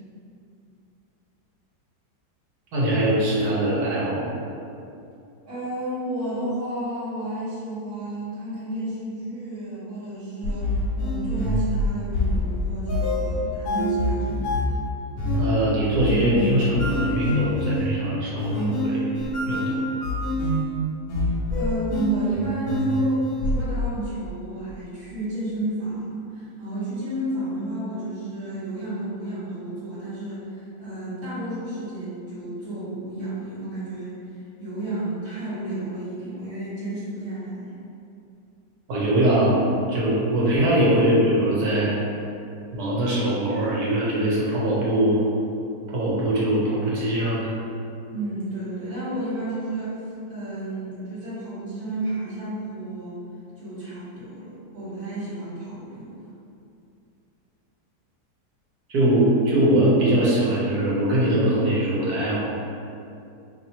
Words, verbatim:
那你还有其他的爱好吗？呃，我的话，我还喜欢看看电视剧，或者是嗯做一下其他的运动，或者弹弹吉他什么的。呃，你做些做什么运动？在平常的时候会不会运动？呃，我一般就除了打网球，我还去健身房。然后去健身房的话，我就是有氧和无氧都做，但是呃，大多数时间就做无氧，因为我感觉有氧太无聊了一点，我有点坚持不下来。哦，有氧就我平常也会，比如说在忙的时候偶尔有氧，就类似跑跑步、跑跑步就跑步机这样的。嗯，对对对，但我一般就是，嗯，就在跑步机上面爬下坡就差不多了。我不太喜欢跑步。就就我比较喜欢，就是我跟你的不同点就是我的爱好。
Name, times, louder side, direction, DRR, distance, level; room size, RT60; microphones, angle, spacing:
voice 1, 2.7-4.3 15.3-19.1 19.5-19.8 38.9-42.0 42.7-45.2 45.9-47.6 58.9-62.4, right 1 dB, 70° right, -7 dB, 1.3 m, -22 dB
voice 2, 5.5-10.7 11.0-14.7 21.5-34.1 34.6-37.7 48.1-53.2 53.6-56.1, right 1 dB, 40° right, -12 dB, 1.5 m, -32 dB
sound 1, 10.4-23.7, left 1 dB, 70° left, 1.1 m, -25 dB
4.2 x 3.1 x 2.8 m, 2.6 s
omnidirectional pair, 1.8 m